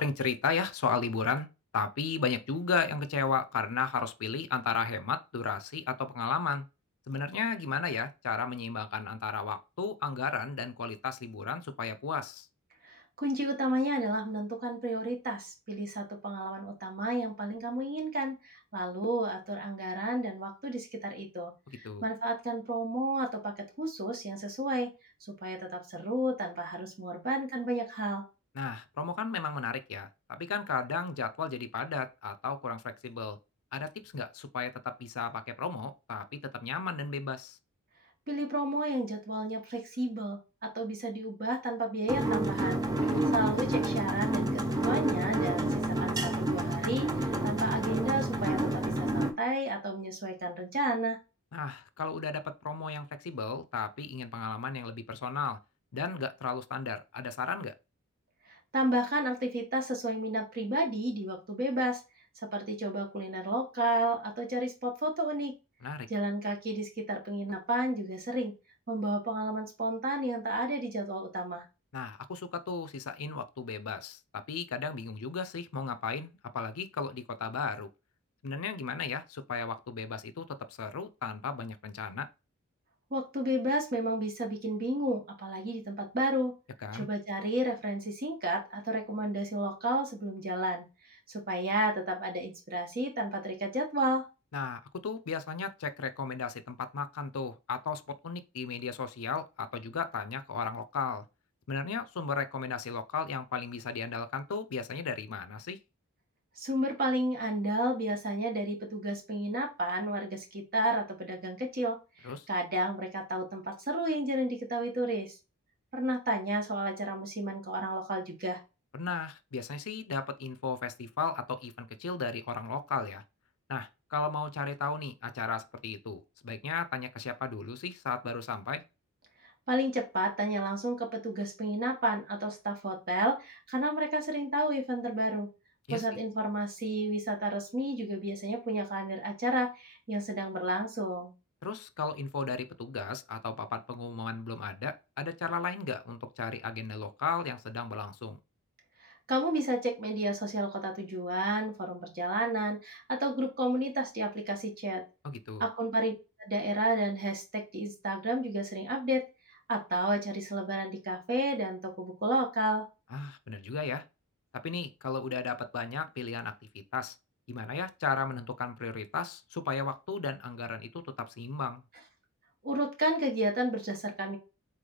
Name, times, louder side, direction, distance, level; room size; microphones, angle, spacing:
voice 1, 0.0-1.5 1.7-6.6 7.1-12.5 21.8-22.1 28.5-33.4 33.7-37.6 43.0-43.2 51.5-55.6 55.9-57.7 65.8-66.1 71.9-77.9 78.4-80.5 80.8-82.3 86.8-87.1 94.5-101.3 101.7-105.8 112.2-112.5 118.9-123.2 123.7-128.8 135.9-136.1 141.6-148.4 155.2-155.7 163.1-164.0 164.6-167.2 167.5-171.8, left 5 dB, 70° left, 0.5 m, -34 dB
voice 2, 12.8-24.9 25.4-28.2 38.3-51.2 58.5-62.0 62.5-65.5 66.1-68.5 68.9-71.6 83.1-86.5 86.9-90.9 91.3-94.2 106.6-112.0 112.2-115.3 115.9-118.6 129.7-135.5 135.9-141.3 149.0-155.0 155.6-156.1 156.4-159.2 159.7-162.8 172.6-174.4, right 1 dB, 45° right, 1.3 m, -32 dB
sound 1, 42.1-49.3, right 1 dB, 15° right, 0.5 m, -30 dB
4.1 x 3.3 x 3.8 m
head